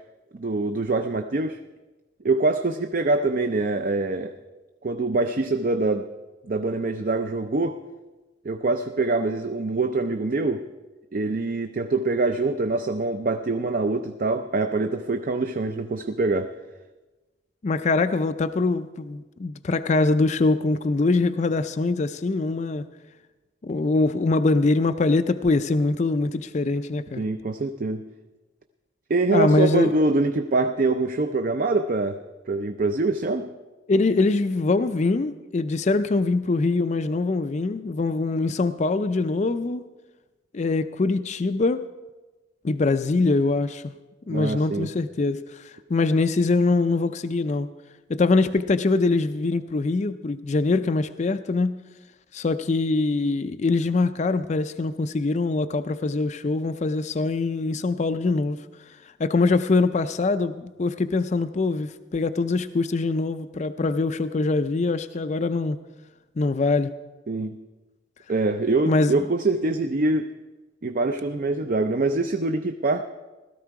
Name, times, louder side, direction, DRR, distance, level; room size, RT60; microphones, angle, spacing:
voice 1, 0.3-1.6 2.2-4.3 4.8-6.0 6.5-7.8 8.4-10.6 11.1-16.5 27.2-28.0 29.1-32.2 32.5-33.5 44.3-44.9 67.3-67.5 68.3-70.3 70.8-73.0, right 3 dB, 45° right, 7 dB, 0.5 m, -24 dB
voice 2, 17.6-22.9 23.6-27.2 29.3-29.9 33.9-39.8 40.5-41.8 42.6-43.9 44.3-47.7 48.1-51.8 52.3-58.6 59.0-65.8 66.4-66.9 68.9-69.3, left 3 dB, 35° left, 10 dB, 0.4 m, -23 dB
16.5 x 13.5 x 4.7 m, 1.2 s
head